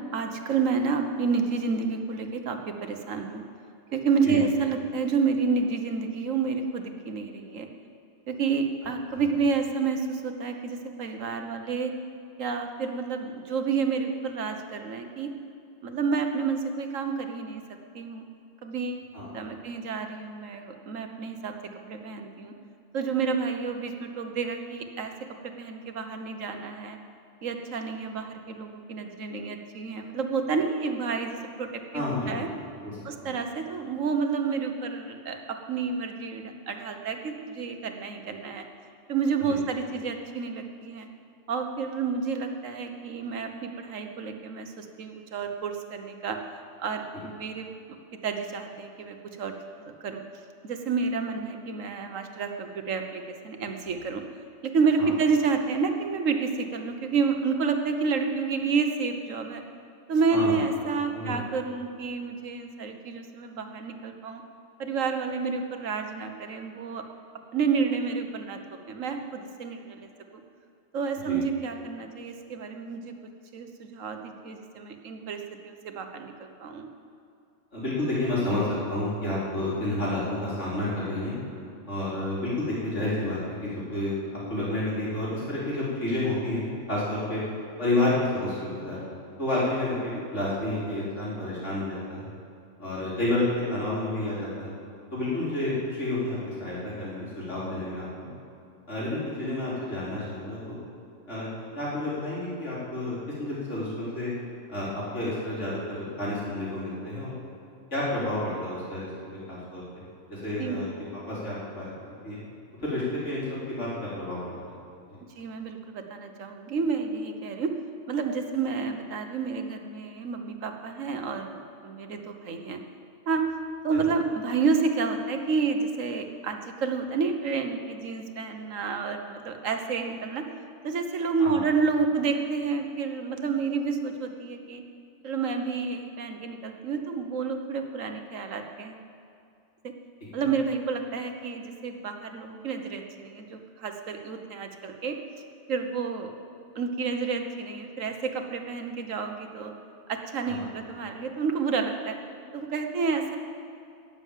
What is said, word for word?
आजकल मैं ना अपनी निजी ज़िंदगी को लेके काफ़ी परेशान हूँ, क्योंकि मुझे जी, ऐसा लगता है जो मेरी निजी ज़िंदगी है वो मेरी खुद की नहीं रही है। क्योंकि अ, कभी-कभी ऐसा महसूस होता है कि जैसे परिवार वाले या फिर मतलब जो भी है मेरे ऊपर राज कर रहे हैं कि मतलब मैं अपने मन से कोई काम कर ही नहीं सकती हूँ। कभी अ, हाँ, मैं कहीं जा रही हूँ, मैं मैं अपने हिसाब से कपड़े पहनती हूँ, तो जो मेरा भाई है वो बीच में टोक देगा कि ऐसे कपड़े पहन के बाहर नहीं जाना है, ये अच्छा नहीं है, बाहर के लोगों की नज़रें नहीं अच्छी हैं। मतलब होता नहीं है एक भाई जैसे प्रोटेक्टिव हाँ, होता हाँ, है, बिल्कुल। उस तरह से तो वो मतलब मेरे ऊपर अ, अपनी मर्ज़ी ड अ, ढालता है कि तुझे ये करना ही करना है। फिर मुझे वो जी, सारी चीज़ें अच्छी नहीं लगती हैं और फिर मुझे लगता है कि मैं अपनी पढ़ाई को लेके मैं सोचती हूँ कुछ और कोर्स करने का और जी, मेरे प पिताजी चाहते हैं कि मैं कुछ और क करूँ। जैसे मेरा मन है कि मैं master of computer application MCA करूँ, लेकिन मेरे हाँ, पिताजी चाहते हैं ना कि मैं बीटीसी कर लूँ क्योंकि उनको लगता है कि लड़कियों के लिए सेफ जॉब है। तो मैं हाँ, हाँ, ऐसा क्या बिल्कुल। करूँ कि मुझे इन सारी चीज़ों से मैं बाहर निकल पाऊँ? परिवार वाले मेरे ऊपर राज ना करें, वो अपने निर्णय मेरे ऊपर ना थोपें, मैं खुद से निर्णय ले सकूँ। तो ऐसा जी, मुझे क्या करना चाहिए? इसके बारे में मुझे कुछ सुझाव दीजिए जिससे मैं इन परिस्थितियों से बाहर निकल पाऊँ। अ, बिल्कुल देखिए मैं समझ सकता हूँ कि आप किन हालातों का सामना कर रही हैं और बिल्कुल देखिए ज़ाहिर-सी बात है कि जब आपको लगने लगे और इस तरह की जब चीज़ें होती हैं, ख़ास तौर पे परिवार के सदस्यों के साथ, तो वाक़ई में देखिए लाज़मी है कि इंसान परेशान हो जाता है और कई बार देखिए तनाव में भी आ जाता है। तो बिल्कुल मुझे खुशी होगी आपकी सहायता करने में, सुझाव देने में आपको। अ, लेकिन कुछ चीज़ें मैं आपसे जानना चाहूँगा तो अ, क्या आप मुझे बताएँगे कि आप किस निजी सदस्यों से अ, आपका इस तरह ज़्यादातर खाने सुनने को मिलते हैं और क्या प्रभाव पड़ता है उसका रिश्ते पे ख़ास तौर पे? जैसे जी, अ, आपके पापा से आपकी बातचीत होती है, तो फिर रिश्ते पे इन सब की बात क्या प्रभाव पड़ता है? जी। जी, मैं बिल्कुल बताना चाहूँगी, मैं यही कह रही हूँ मतलब जैसे मैं बता रही हूँ मेरे घर में मम्मी-पापा हैं और मेरे दो भाई हैं। हाँ, तो अच्छा। मतलब भाइयों से क्या होता है कि जैसे आजकल होता नहीं ट्रेंड कि जीन्स पहनना और मतलब ऐसे ही निकलना, तो जैसे लोग हाँ, हाँ। मॉडर्न लोगों को देखते हैं फिर मतलब मेरी भी सोच होती है कि चलो मैं भी यही पहन के निकलती हूँ, तो वो लोग थोड़े पुराने ख़्यालात के हैं। से ठीक मतलब है। मेरे भाई को लगता है कि जैसे बाहर लोगों की नज़रें अच्छी नहीं है, जो खासकर यूथ हैं आजकल के, फिर वो उनकी नज़रें अच्छी नहीं है, फिर ऐसे कपड़े पहन के जाओगी तो अच्छा नहीं हाँ, होगा तुम्हारे लिए, तो उनको बुरा लगता है। तो वो कहते हैं ऐसा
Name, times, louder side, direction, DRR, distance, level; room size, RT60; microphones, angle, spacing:
voice 1, 0.0-3.4 3.9-7.7 8.3-11.9 12.4-15.3 15.8-17.6 17.9-18.2 18.6-19.0 19.3-21.5 21.9-22.5 22.9-25.1 25.4-27.0 27.4-32.5 33.0-38.7 39.1-41.1 41.5-46.4 46.8-47.7 48.2-50.2 50.6-54.2 54.6-59.6 60.1-64.4 64.8-67.0 67.5-68.6 68.9-70.1 70.3-70.4 70.9-73.1 73.5-76.9 110.6-110.8 115.4-117.7 118.1-122.8 123.3-123.5 123.8-130.5 130.8-134.8 135.2-139.0 140.3-145.2 145.7-146.3 146.7-149.7 150.1-152.2 152.5-153.4, right 5 dB, 90° right, 6 dB, 1.4 m, -29 dB
voice 2, 31.9-32.5 32.8-32.9 33.2-33.3 39.4-39.5 55.0-55.1 60.3-60.6 61.1-61.4 71.2-71.4 77.7-81.3 81.9-87.4 87.8-89.0 89.4-92.3 92.8-94.7 95.1-98.3 98.9-100.7 101.3-101.5 101.7-104.3 104.7-107.3 107.9-109.1 109.5-109.8 110.3-110.9 111.3-111.9 112.2-112.4 112.8-114.6 115.1-115.2 131.4-131.6 140.4-140.5 150.5-150.6, left 1 dB, 65° left, -8 dB, 4.7 m, -30 dB
18.5 x 7.1 x 7.3 m, 2.5 s
omnidirectional pair, 1.3 m